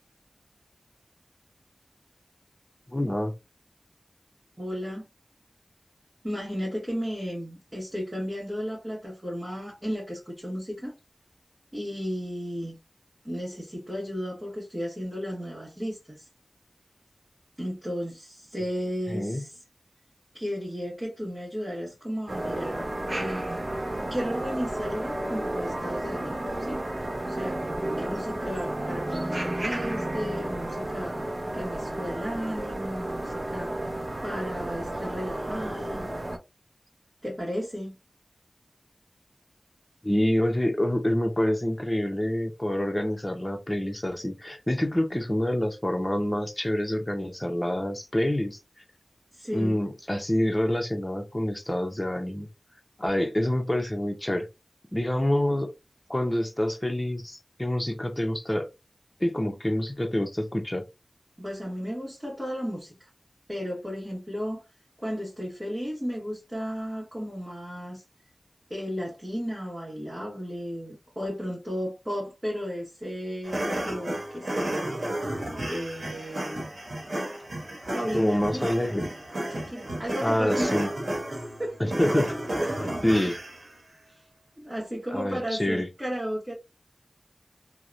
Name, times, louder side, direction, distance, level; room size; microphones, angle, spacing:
voice 1, 2.9-3.3 19.1-19.4 40.0-48.6 49.5-52.5 53.0-54.5 54.9-55.7 56.1-58.7 59.2-60.8 78.1-79.1 80.2-80.9 81.8-82.4 83.0-83.3 85.1-85.9, left 1 dB, 20° left, 0.6 m, -27 dB
voice 2, 4.6-5.0 6.2-10.9 11.7-12.8 13.2-16.3 17.6-19.6 20.3-23.6 23.9-26.8 27.3-27.6 28.0-31.3 31.5-33.7 34.2-36.1 37.2-38.0 49.3-49.8 61.4-63.0 63.5-64.6 65.0-68.0 68.7-74.9 75.7-76.7 77.9-78.7 79.5-80.8 81.3-81.8 82.6-83.3 84.6-86.5, equal, 25° right, 1.2 m, -34 dB
sound 1, 22.3-36.4, right 1 dB, 45° right, 0.6 m, -32 dB
sound 2, 73.4-83.7, right 1 dB, 80° right, 0.9 m, -32 dB
2.8 x 2.1 x 2.4 m
wide cardioid pair, 50°, 0 cm